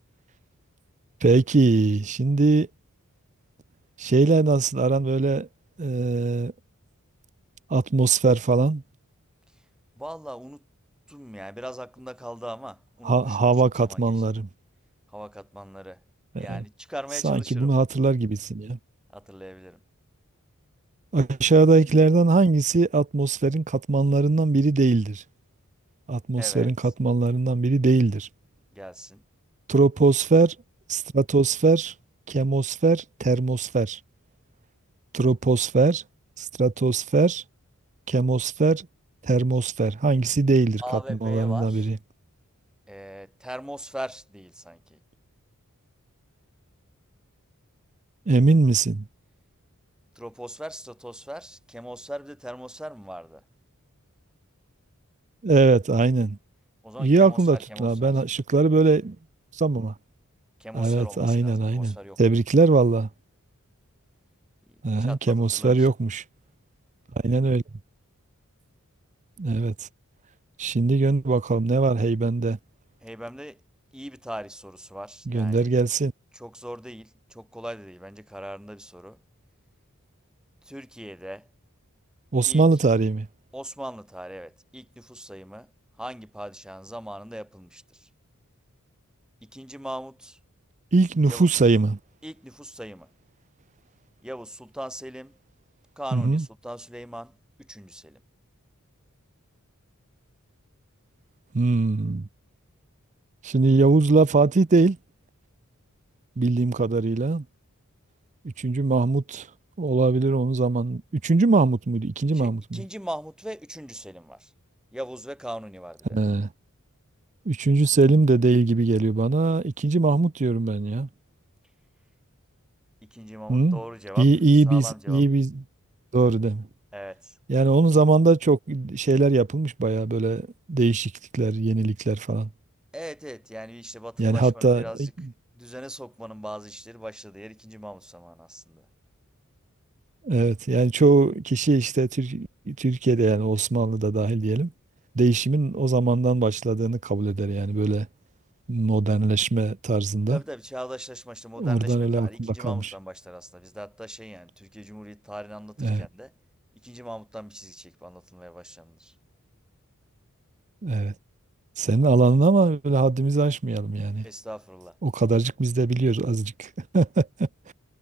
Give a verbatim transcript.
Peki şimdi şeyle nasıl aran böyle e, atmosfer falan Vallahi unuttum ya. Biraz aklımda kaldı ama ha- unutmuşumdur hava çok zaman geçti. katmanları. Hava katmanları. E, Yani çıkarmaya Sanki bunu çalışırım. hatırlar gibisin ya. Hatırlayabilirim. Aşağıdakilerden hangisi atmosferin katmanlarından biri değildir? Atmosferin Evet. katmanlarından biri değildir. Gelsin. Troposfer, stratosfer, kemosfer, termosfer. Troposfer, stratosfer, kemosfer, termosfer. Hangisi değildir A ve B katmanlarından var. biri? Ee, termosfer değil sanki. Emin misin? Troposfer, stratosfer, kemosfer bir de termosfer mi vardı? Evet, aynen. O zaman İyi aklında kemosfer, tutun ha. Ben kemosfer. şıkları böyle tutsam ama. Kemosfer Evet, olması aynen lazım. aynen. Atmosfer yok. Tebrikler valla. Aha, kemosfer Çatlatıldılar. yokmuş. Aynen öyle. Evet. Şimdi gönder bakalım ne var heybende. Heybem'de iyi bir tarih sorusu var. Gönder Yani gelsin. çok zor değil, çok kolay da değil. Bence kararında bir soru. Türkiye'de ilk Osmanlı tarihi mi? Osmanlı tarihi, evet. İlk nüfus sayımı hangi padişahın zamanında yapılmıştır? İkinci Mahmut, İlk nüfus Yavuz, sayımı. ilk nüfus sayımı. Yavuz Sultan Selim, Hı Kanuni hı. Sultan Süleyman, üçüncü Selim. Hmm. Şimdi Yavuz'la Fatih değil bildiğim kadarıyla. Üçüncü Mahmut olabilir onun zaman. Üçüncü Mahmut muydu? İkinci Şey, Mahmut muydu? ikinci Mahmut ve üçüncü Selim var. Yavuz ve Kanuni var bir de. Ee, Üçüncü Selim de değil gibi geliyor bana. İkinci Mahmut diyorum ben ya. İkinci Mahmut Hı? doğru cevap. İyi, iyi biz Sağlam cevap. iyi biz doğru değil mi? Evet. Yani onun zamanında çok şeyler yapılmış bayağı böyle değişiklikler, yenilikler falan. Evet evet, yani işte Yani batılılaşmanın hatta birazcık düzene sokmanın bazı işleri başladığı yer ikinci Mahmut zamanı aslında. evet yani çoğu kişi işte Türk, Türkiye'de yani Osmanlı'da dahil diyelim değişimin o zamandan başladığını kabul eder yani böyle modernleşme tarzında. Tabii tabii, çağdaşlaşma işte Oradan modernleşme öyle tarihi aklımda ikinci kalmış. Mahmut'tan başlar aslında. Bizde hatta şey, yani Türkiye Cumhuriyeti tarihini Evet, anlatırken de ikinci Mahmut'tan bir çizgi çekip anlatılmaya başlanır. evet. Senin alanın ama böyle haddimizi aşmayalım yani. Estağfurullah. O kadarcık biz de biliyoruz azıcık.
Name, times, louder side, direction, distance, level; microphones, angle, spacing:
voice 1, 1.2-2.7 4.0-5.5 5.8-6.5 7.7-8.8 13.0-14.5 16.3-16.6 17.2-18.8 21.1-25.2 26.1-28.3 29.7-30.5 30.9-31.9 32.3-34.0 35.1-36.0 36.4-37.4 38.1-38.9 39.2-40.8 41.1-42.0 48.3-49.0 55.4-56.4 57.0-59.2 59.6-59.9 60.7-63.1 64.8-66.2 67.1-67.6 69.4-69.7 70.6-72.6 75.3-76.1 82.3-83.3 90.9-92.0 96.1-96.4 101.5-102.3 103.4-105.0 106.4-107.4 108.6-109.5 109.8-112.8 116.1-116.5 117.5-121.1 123.5-123.8 124.2-125.6 126.1-126.7 127.5-132.5 134.2-135.1 140.2-144.7 145.2-148.1 148.7-150.4 151.6-152.9 155.8-156.1 160.8-161.1 161.8-164.3 165.0-167.7, right 3 dB, 35° right, 0.5 m, -21 dB
voice 2, 9.9-10.6 11.1-14.1 15.1-16.0 16.4-17.7 19.1-19.8 26.4-26.7 28.7-29.2 40.8-41.9 42.9-45.0 50.1-53.4 56.8-58.1 60.6-62.2 65.0-65.9 73.0-73.6 73.9-75.7 76.3-79.2 80.6-81.5 82.5-82.6 83.5-85.7 86.0-88.1 89.4-90.4 91.3-91.5 92.2-93.1 94.2-95.4 96.0-98.2 112.3-114.5 114.9-116.2 123.0-124.3 124.7-125.2 126.9-127.4 132.9-135.1 135.5-138.9 150.3-156.3 156.7-159.1 164.2-165.0, equal, 5° right, 4.8 m, -39 dB
head